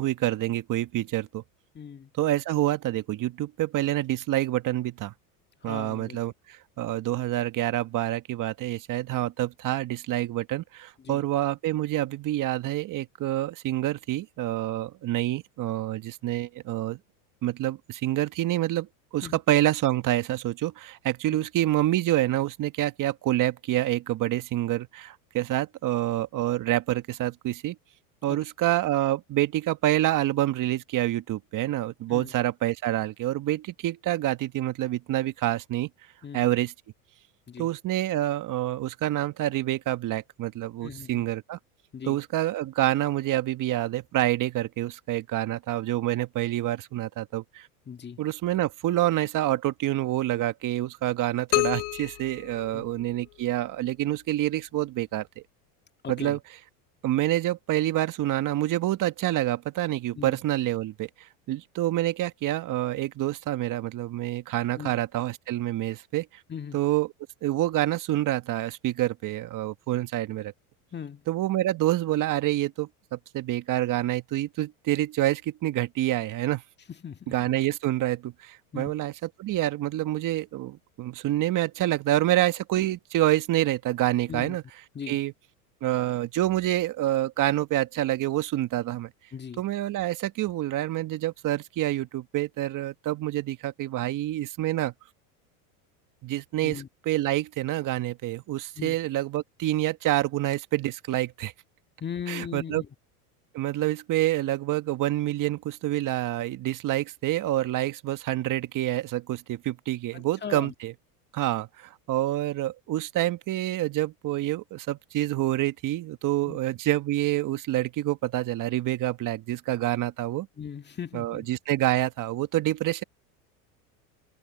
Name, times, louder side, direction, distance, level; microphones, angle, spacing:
voice 1, 0.0-1.4 2.2-5.1 5.6-17.0 17.4-27.8 28.2-35.9 36.3-36.7 37.6-41.6 42.1-47.7 48.2-55.4 56.1-56.4 57.0-61.1 61.5-66.3 66.7-67.1 67.4-70.5 71.3-76.6 77.3-84.6 85.1-85.3 85.8-89.1 89.6-94.9 96.2-101.5 102.3-102.8 103.5-110.9 111.3-120.5 121.1-123.0, right 14 dB, 40° right, 1.7 m, -27 dB
voice 2, 1.7-2.1 5.6-6.2 11.0-11.2 19.2-19.4 21.3-21.5 28.3-28.4 32.1-32.3 36.2-36.5 37.5-37.7 40.8-41.3 41.9-42.2 47.9-48.2 52.7-52.9 56.0-56.4 60.2-60.4 64.8-65.0 66.5-66.8 70.9-71.2 76.9-77.5 78.7-78.9 84.3-84.6 84.9-85.2 89.3-89.6 96.6-96.9 98.8-99.0 102.0-102.9 110.1-110.7 116.5-116.6 120.6-121.5, left 7 dB, 20° left, 1.9 m, -38 dB
sound 1, 51.5-53.4, left 27 dB, 65° left, 1.0 m, -29 dB
supercardioid pair, 105°, 46 cm